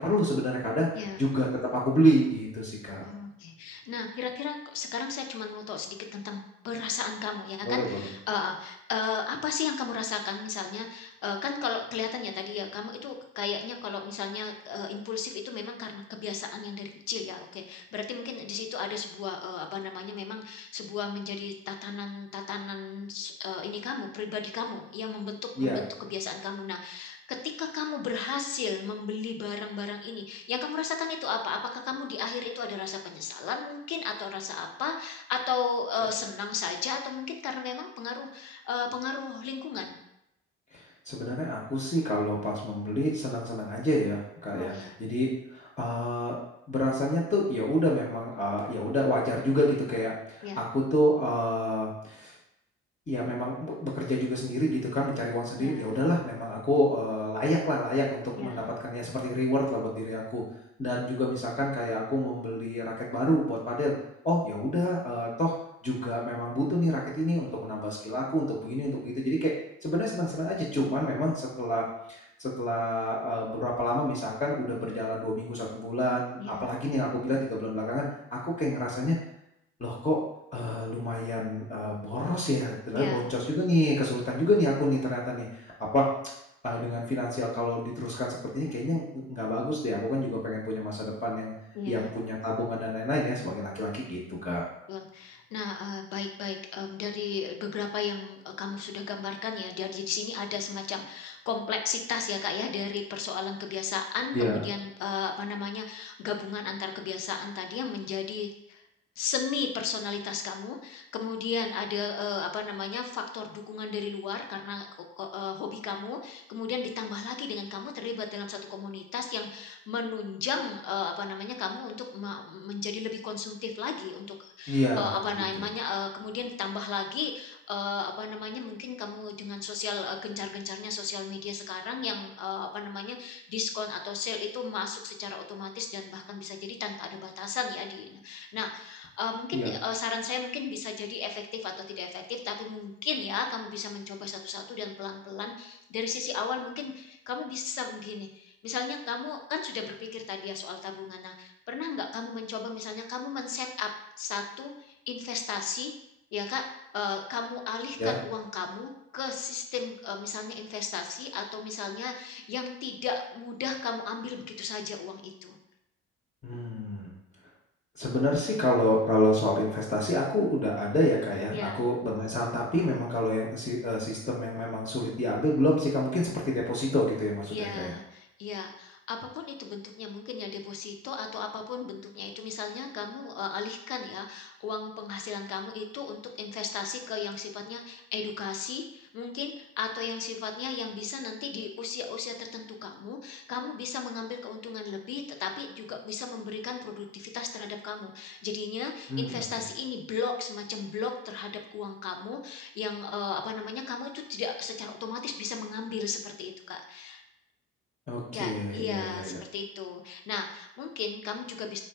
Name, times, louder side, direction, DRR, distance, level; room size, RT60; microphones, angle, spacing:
voice 1, 0.0-3.0 7.6-8.0 25.6-25.8 40.7-46.4 46.7-52.4 53.1-60.4 60.8-63.9 64.2-65.5 65.8-69.5 69.8-79.2 79.8-80.2 80.5-86.1 86.6-91.5 91.9-94.7 104.3-104.6 124.7-125.2 139.5-139.7 158.0-158.2 166.4-167.1 168.0-177.9 199.1-199.3 208.1-209.4, left 1 dB, 25° left, -4 dB, 0.6 m, -28 dB
voice 2, 3.0-40.0 44.5-44.9 50.4-50.6 55.6-56.0 58.4-58.7 76.4-76.7 82.9-83.3 91.7-92.1 94.9-108.8 109.2-114.9 115.2-153.9 154.2-155.9 156.3-156.6 156.9-165.6 171.5-171.8 177.5-207.2 208.3-211.8, left 7 dB, 60° left, 5 dB, 0.5 m, -35 dB
3.2 x 2.4 x 2.3 m, 0.82 s
figure-of-eight pair, 45°, 30 cm